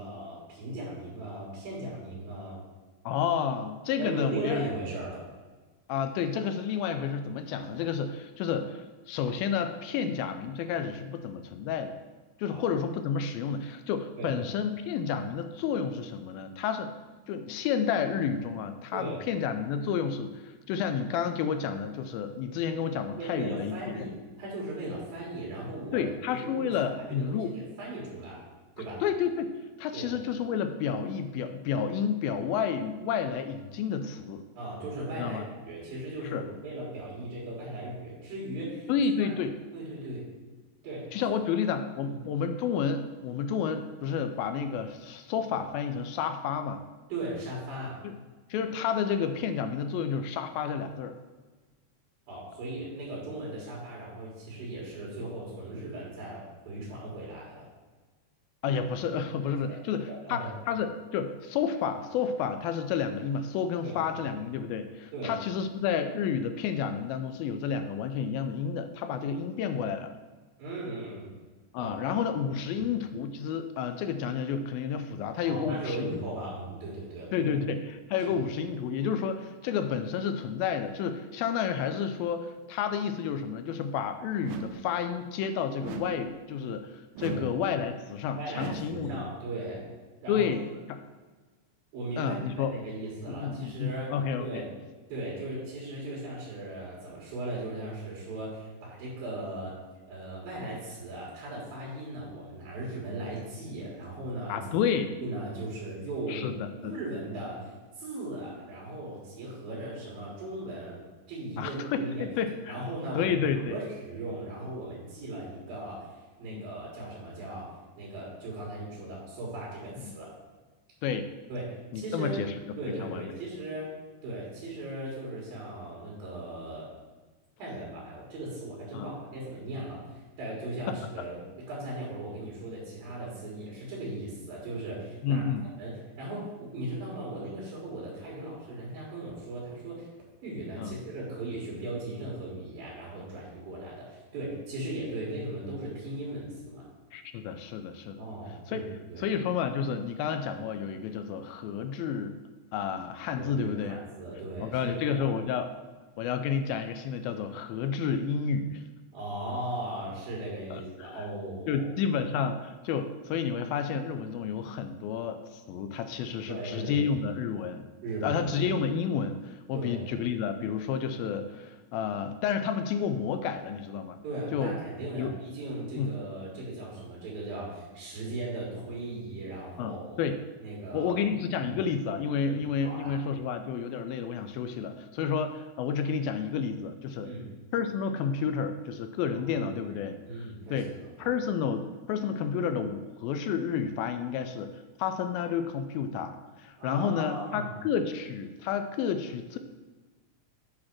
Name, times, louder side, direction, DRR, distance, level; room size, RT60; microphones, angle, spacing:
voice 1, 0.0-2.6 4.0-5.2 12.5-12.6 14.2-14.4 18.9-19.2 23.2-24.1 24.4-28.4 28.8-29.0 29.9-30.2 34.6-38.9 39.2-39.3 39.7-40.3 40.8-41.4 42.0-42.2 47.1-48.0 52.3-57.7 59.7-60.5 63.8-64.3 65.1-65.4 70.6-71.3 71.8-72.0 72.7-72.9 75.4-77.5 87.2-87.4 88.4-89.8 90.2-90.5 91.9-94.1 94.4-94.6 95.1-99.7 100.1-104.8 105.2-106.5 106.8-111.0 111.3-112.3 112.7-113.4 113.7-120.3 121.5-122.3 122.8-124.0 124.2-126.9 127.6-140.1 140.4-146.9 148.2-149.3 153.4-155.3 159.1-161.9 166.5-167.1 168.0-168.4 169.7-170.1 174.2-180.2 180.6-181.1 181.6-181.7 182.5-183.2 187.2-187.5 189.6-189.7 190.3-191.3 196.8-197.7, right 1 dB, 65° right, -8 dB, 3.5 m, -38 dB
voice 2, 3.1-4.7 5.9-12.0 12.4-16.9 17.3-24.1 25.9-27.5 29.0-29.5 29.8-34.4 35.2-35.5 36.2-36.4 38.9-39.6 41.1-46.8 48.0-48.1 48.5-51.2 58.6-70.1 71.7-76.2 77.3-89.3 90.3-90.6 90.9-91.0 92.2-92.7 93.3-94.6 104.5-105.2 106.3-107.0 111.6-112.8 113.1-113.8 116.5-116.7 121.0-121.3 121.9-122.5 123.0-123.3 128.9-129.1 135.2-135.7 140.8-141.0 147.1-148.2 148.7-148.8 149.2-152.4 152.7-154.0 154.6-155.7 156.2-158.8 160.7-161.2 161.7-167.8 168.2-174.2 174.5-174.7 175.2-175.3 175.9-176.1 179.8-180.4 180.9-187.3 187.7-190.1 190.7-190.9 191.2-199.6, left 7 dB, 80° left, 9 dB, 2.2 m, -30 dB
sound 1, 84.4-85.0 85.8-86.4 87.1-87.7 88.5-89.1, right 7 dB, 85° right, 1.9 m, -40 dB
8.6 x 4.0 x 6.1 m, 1.3 s
omnidirectional pair, 4.5 m